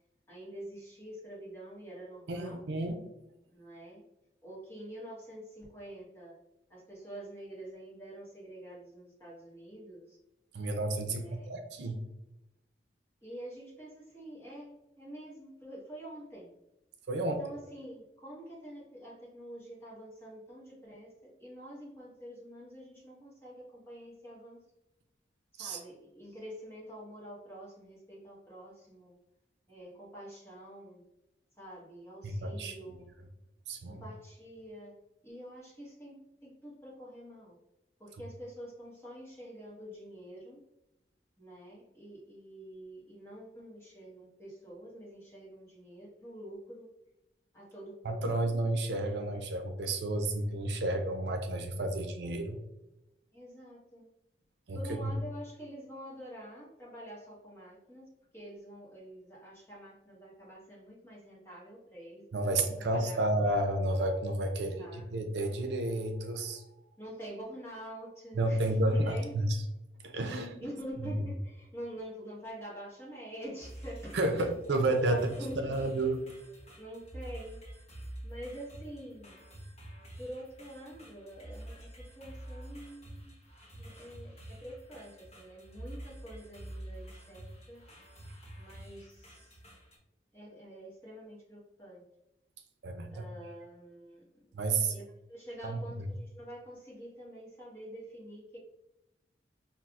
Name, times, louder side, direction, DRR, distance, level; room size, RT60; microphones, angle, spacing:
voice 1, 0.3-2.7 3.5-4.0 4.4-6.3 6.7-10.2 11.0-11.5 13.2-16.5 17.4-21.1 21.4-24.6 25.5-29.1 29.7-31.0 31.6-33.1 33.8-34.9 35.2-37.6 38.0-40.6 41.4-46.9 47.5-48.5 53.3-54.1 54.7-58.1 58.3-63.3 64.5-65.1 67.0-69.3 70.2-74.2 74.7-75.8 76.8-77.6 78.2-79.4 80.2-83.4 83.8-87.8 88.6-89.6 90.3-92.0 93.1-94.2 94.9-95.0 95.3-98.6, equal, 15° left, -6 dB, 1.2 m, -47 dB
voice 2, 2.3-3.0 10.5-12.0 17.1-17.4 25.6-25.8 32.2-32.8 33.7-34.0 48.0-52.6 54.7-55.1 62.3-66.6 68.4-69.6 70.0-70.7 71.0-71.2 74.1-76.2 92.8-93.3 94.5-94.9 95.6-95.8, right 2 dB, 75° right, 6 dB, 0.5 m, -31 dB
sound 1, 73.6-90.0, right 1 dB, 35° left, 1.2 m, -48 dB
5.5 x 2.4 x 2.4 m, 0.93 s
head